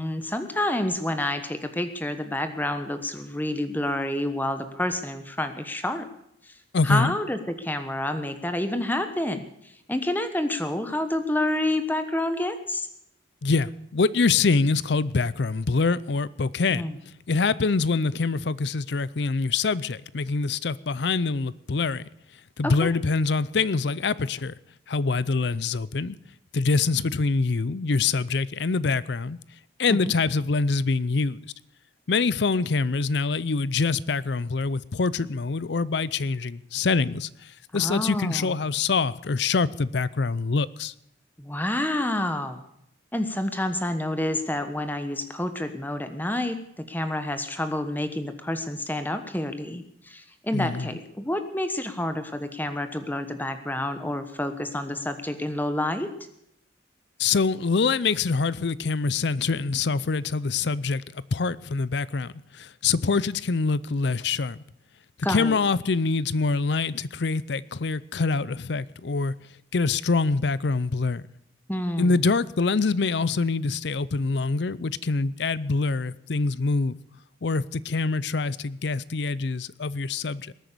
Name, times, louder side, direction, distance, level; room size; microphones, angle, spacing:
voice 1, 0.0-6.0 6.5-6.6 6.8-9.4 9.9-12.9 16.7-17.0 22.6-22.9 29.9-30.1 37.7-38.5 41.4-42.6 43.1-46.6 46.9-56.1 65.2-65.6 71.7-72.2, left 1 dB, 10° left, 1.2 m, -28 dB
voice 2, 6.7-7.1 13.4-16.9 17.3-22.1 22.6-24.5 24.9-26.2 26.5-29.4 29.8-31.4 32.1-40.9 50.5-51.0 57.2-61.0 61.3-64.6 65.3-69.3 69.7-71.2 72.0-77.0 77.4-80.5, left 4 dB, 65° left, 0.6 m, -25 dB
20.0 x 9.1 x 6.8 m
head